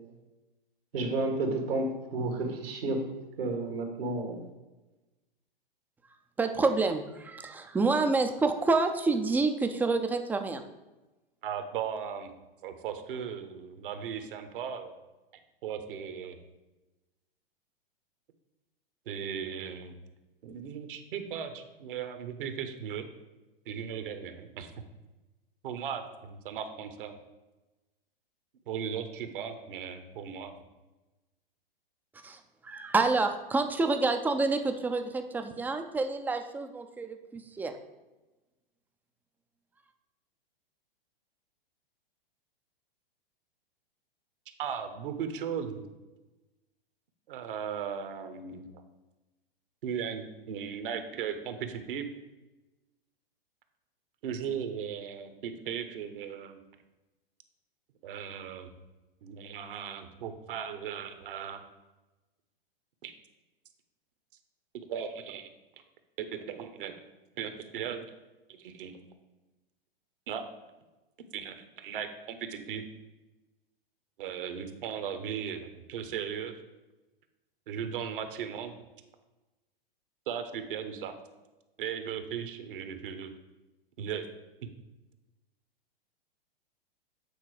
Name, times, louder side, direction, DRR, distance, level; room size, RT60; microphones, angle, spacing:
voice 1, 0.9-3.0 3.4-4.4, right 2 dB, 80° right, 1 dB, 1.7 m, -31 dB
voice 2, 6.4-10.6 32.2-37.7, right 3 dB, 5° right, 7 dB, 0.3 m, -28 dB
voice 3, 11.4-12.3 12.6-14.9 15.6-16.4 19.1-19.9 20.4-23.1 23.7-24.7 25.6-27.2 28.7-30.5 44.6-45.8 47.3-48.7 49.8-52.1 54.2-56.6 58.0-58.7 59.2-61.6 63.0-63.1 64.9-65.5 66.2-66.9 67.4-68.0 68.5-69.0 70.3-70.4 71.3-72.8 74.2-76.5 77.7-78.7 80.3-81.1 81.8-83.3 84.0-84.3, right 8 dB, 65° right, 8 dB, 1.1 m, -37 dB
8.4 x 4.0 x 4.8 m, 1.1 s
hypercardioid pair, 115°, 30 cm